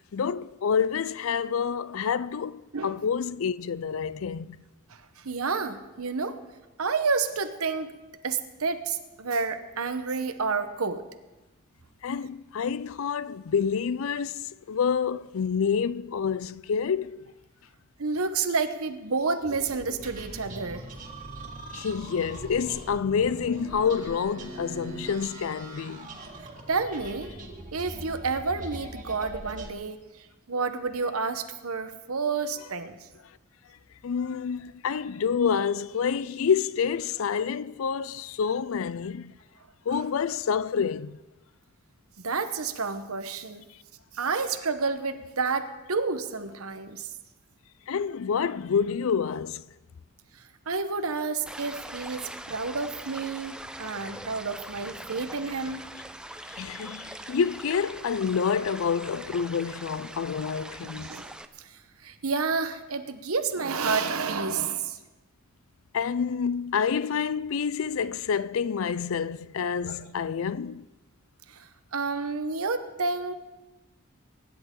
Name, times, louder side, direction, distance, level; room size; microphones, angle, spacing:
voice 1, 0.1-4.6 12.0-17.3 21.7-26.1 34.0-39.3 39.9-41.2 47.9-49.6 56.5-61.2 65.9-70.9, left 6 dB, 65° left, 0.4 m, -28 dB
voice 2, 4.9-6.4 6.8-7.9 8.2-11.1 18.0-20.9 26.7-27.3 27.7-33.0 42.2-43.6 44.1-47.1 50.7-55.8 60.9-65.0 69.8-70.0 71.5-73.3, right 4 dB, 80° right, 1.0 m, -30 dB
sound 1, 19.4-29.7, right 2 dB, 35° right, 2.2 m, -41 dB
Relaxing river stream running water seamless loop, 51.5-61.5, right 1 dB, 5° right, 0.4 m, -42 dB
23.5 x 10.5 x 3.8 m
head